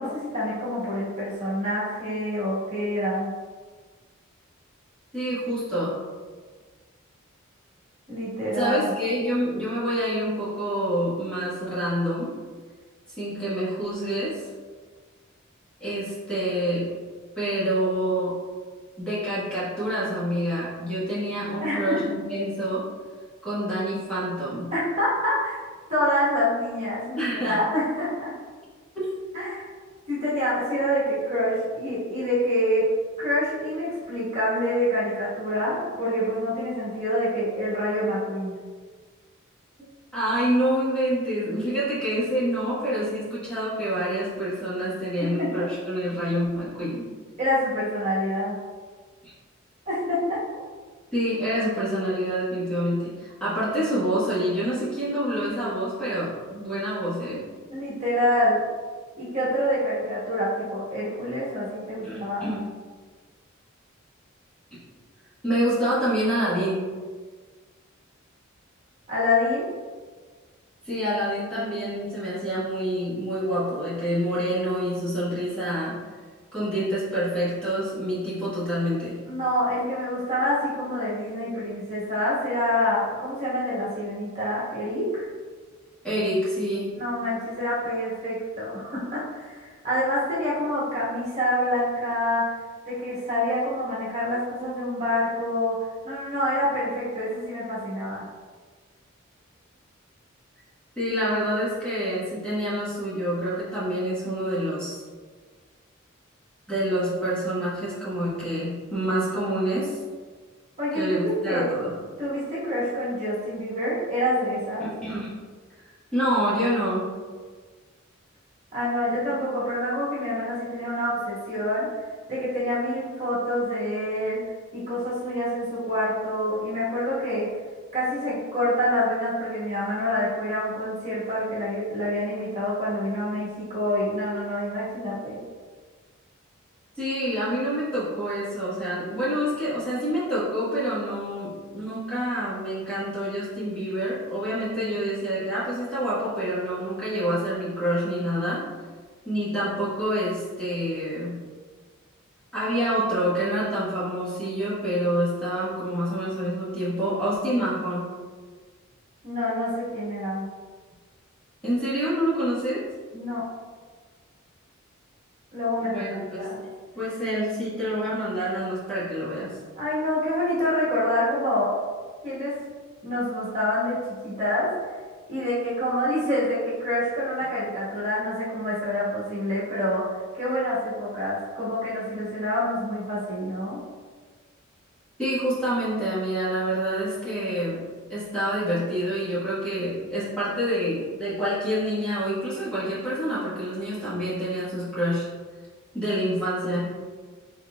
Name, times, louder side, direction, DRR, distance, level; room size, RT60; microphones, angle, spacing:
voice 1, 0.0-3.3 8.1-8.9 21.6-22.0 24.7-25.6 25.9-28.3 29.3-29.7 30.1-32.9 33.2-38.6 45.4-45.5 47.4-48.6 49.9-50.6 57.7-58.6 59.2-62.5 69.1-69.7 79.3-85.3 86.9-92.5 92.9-95.8 96.0-98.3 110.8-111.7 112.2-114.9 118.7-121.9 122.3-124.4 124.7-127.5 127.9-135.4 159.2-160.5 163.1-163.4 165.5-166.6 169.8-171.7 172.2-172.5 173.0-174.0 174.2-174.7 175.3-183.8, left 1 dB, 35° right, -8 dB, 1.3 m, -26 dB
voice 2, 5.1-6.0 8.6-12.3 13.2-14.5 15.8-16.9 17.4-18.3 19.0-22.8 23.4-24.7 27.2-27.6 28.9-29.1 40.1-47.0 51.1-57.4 62.0-62.6 64.7-64.8 65.4-66.8 70.8-75.9 76.5-79.2 86.0-86.9 101.0-105.0 106.7-110.0 110.9-111.9 114.8-115.3 115.8-117.1 137.0-148.6 149.2-151.3 152.5-158.1 161.6-162.8 165.8-166.5 166.9-169.5 185.2-187.8 188.1-195.2 195.9-197.0, equal, 5° left, -11 dB, 1.3 m, -27 dB
4.1 x 3.9 x 2.3 m, 1.5 s
head